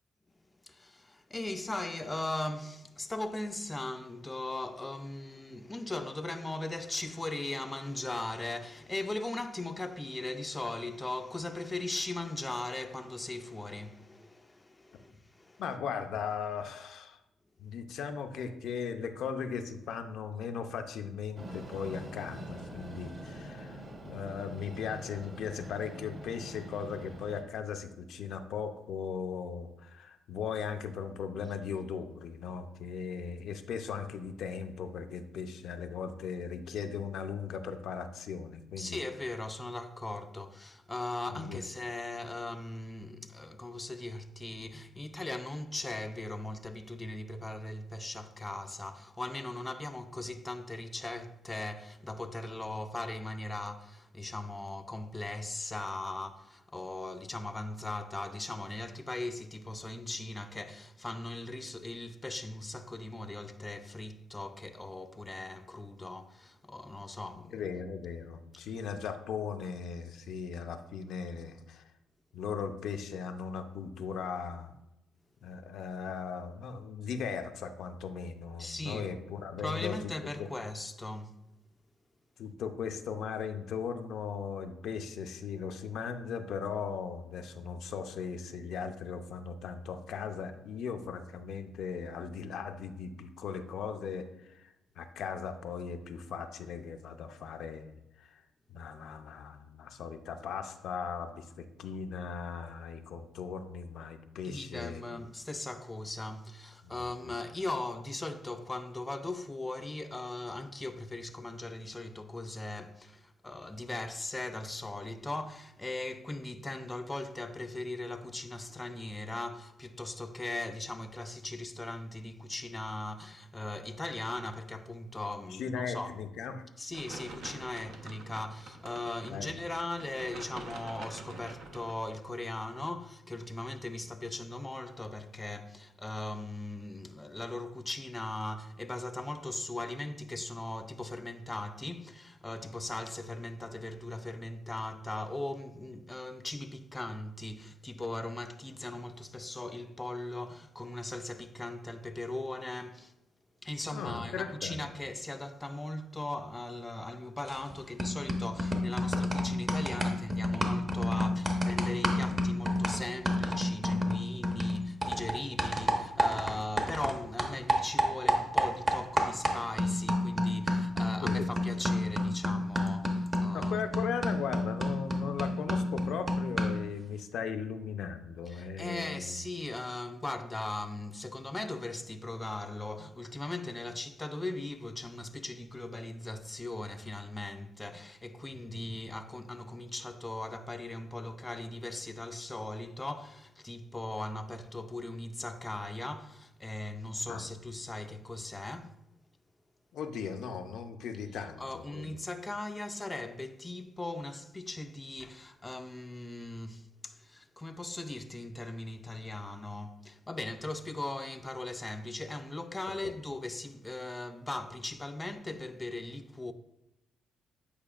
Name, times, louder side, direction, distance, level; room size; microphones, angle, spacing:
voice 1, 0.6-15.6 38.8-67.6 78.6-79.1 79.6-81.3 104.4-126.2 126.8-153.1 153.6-173.8 178.5-199.0 201.6-216.5, left 2 dB, 15° left, 0.4 m, -39 dB
voice 2, 15.6-17.2 17.6-39.0 41.3-41.6 67.5-71.9 72.3-74.7 75.4-80.3 82.4-98.4 98.7-105.0 106.8-107.1 125.5-126.6 129.3-129.5 153.9-154.8 171.2-172.1 173.5-179.4 188.7-189.0 197.3-197.4 199.9-202.2, left 6 dB, 75° left, 0.5 m, -38 dB
Train, 21.4-27.4, equal, 40° right, 1.3 m, -44 dB
sound 1, 126.9-131.9, right 3 dB, 70° right, 0.8 m, -46 dB
sound 2, 157.5-157.7 158.0-167.1 167.4-176.9, left 1 dB, 25° right, 0.8 m, -30 dB
8.6 x 4.7 x 2.4 m
cardioid pair, 90°, 0 cm